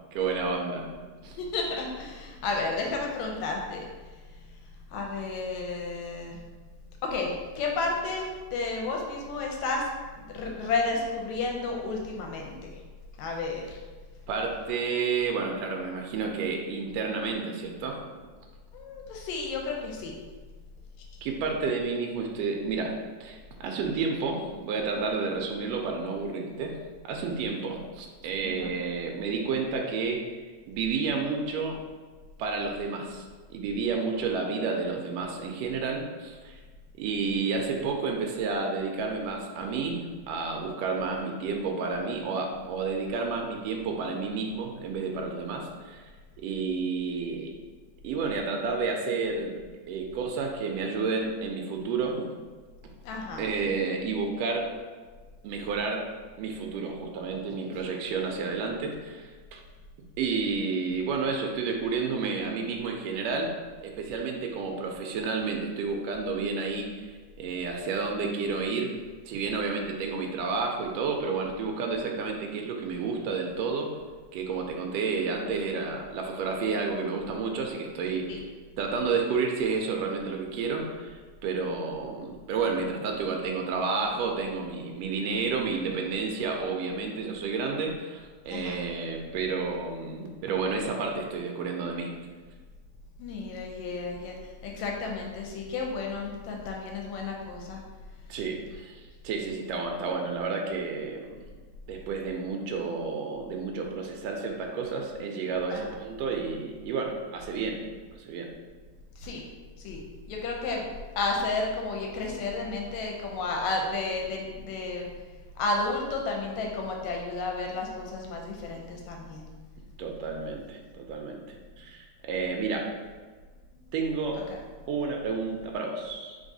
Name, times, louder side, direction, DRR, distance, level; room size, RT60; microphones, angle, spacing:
voice 1, 0.1-0.9 1.2-1.4 14.3-18.0 21.2-22.9 23.2-30.2 30.7-31.8 32.4-33.2 33.5-36.5 37.0-46.0 46.4-47.5 48.0-49.6 49.9-52.2 53.4-54.7 55.4-56.1 56.4-59.6 60.2-63.5 63.8-68.9 69.2-73.9 74.3-78.2 78.8-92.1 98.3-101.3 101.9-107.7 108.2-108.5 120.0-121.4 121.8-122.9 123.9-124.4 124.9-126.4, right 4 dB, 80° right, 1 dB, 1.5 m, -30 dB
voice 2, 1.4-3.8 4.9-6.4 7.0-9.8 10.3-12.7 13.2-13.8 18.7-20.1 28.4-28.7 53.0-53.5 78.3-78.4 88.5-88.8 93.2-94.4 94.6-97.8 105.7-105.8 109.2-109.4 109.8-110.0 110.3-110.9 111.2-115.1 115.6-119.5, left 3 dB, 80° left, 0 dB, 1.7 m, -32 dB
3.8 x 3.5 x 2.6 m, 1.4 s
omnidirectional pair, 3.4 m